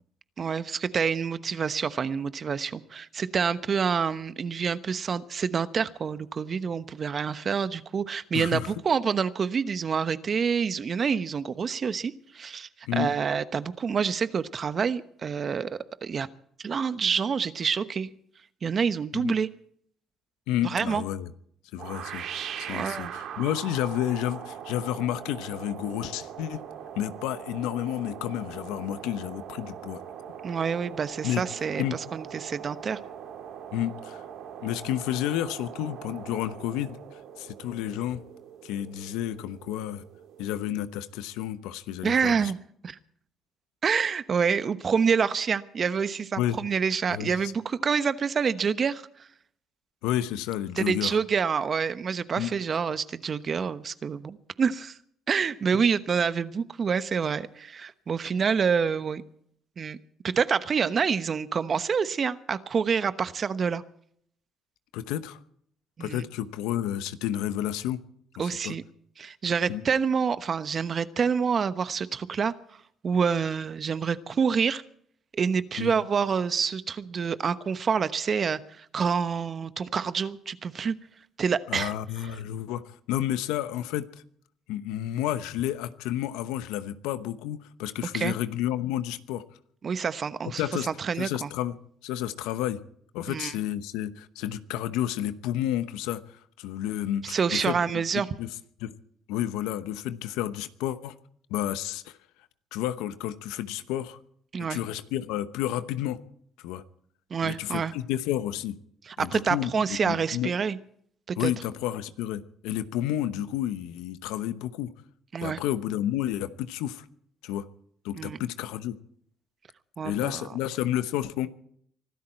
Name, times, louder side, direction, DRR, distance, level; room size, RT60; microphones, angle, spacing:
voice 1, 0.4-16.3 16.6-18.1 18.6-19.5 20.6-21.0 22.7-23.1 30.4-33.0 42.0-42.6 42.8-43.0 43.8-49.0 50.8-55.0 55.3-59.2 59.8-60.0 60.2-63.8 66.0-66.2 68.4-68.8 69.2-72.5 73.0-74.8 75.3-81.0 81.4-81.9 82.2-82.3 88.1-88.3 89.8-91.5 93.3-93.5 97.2-98.3 104.5-104.8 107.3-107.9 109.1-110.8 111.3-111.5 115.3-115.6 118.2-118.4 120.0-120.4, right 6 dB, 45° right, 13 dB, 1.1 m, -27 dB
voice 2, 8.3-8.7 12.9-13.1 19.1-19.3 20.5-21.3 21.7-26.6 27.0-30.0 31.2-31.4 31.8-32.0 33.7-34.2 34.6-37.0 37.4-38.2 38.6-40.0 40.4-42.4 46.4-46.6 47.1-47.5 50.0-51.2 52.4-52.5 64.9-65.4 66.0-68.0 68.4-68.7 69.7-69.8 75.8-75.9 81.7-84.0 84.7-89.4 90.6-90.9 91.2-91.8 92.0-92.8 93.1-98.5 98.8-98.9 99.3-101.1 101.5-102.2 102.7-104.2 104.7-106.2 106.6-106.8 107.4-108.8 109.2-109.7 110.0-110.5 111.4-114.9 115.4-117.0 117.4-117.6 118.0-119.0 120.0-121.5, left 12 dB, 85° left, 12 dB, 0.9 m, -31 dB
sound 1, 21.8-40.6, right 9 dB, 70° right, 1.7 m, -41 dB
24.5 x 12.5 x 4.4 m, 0.64 s
supercardioid pair, 65°, 0 cm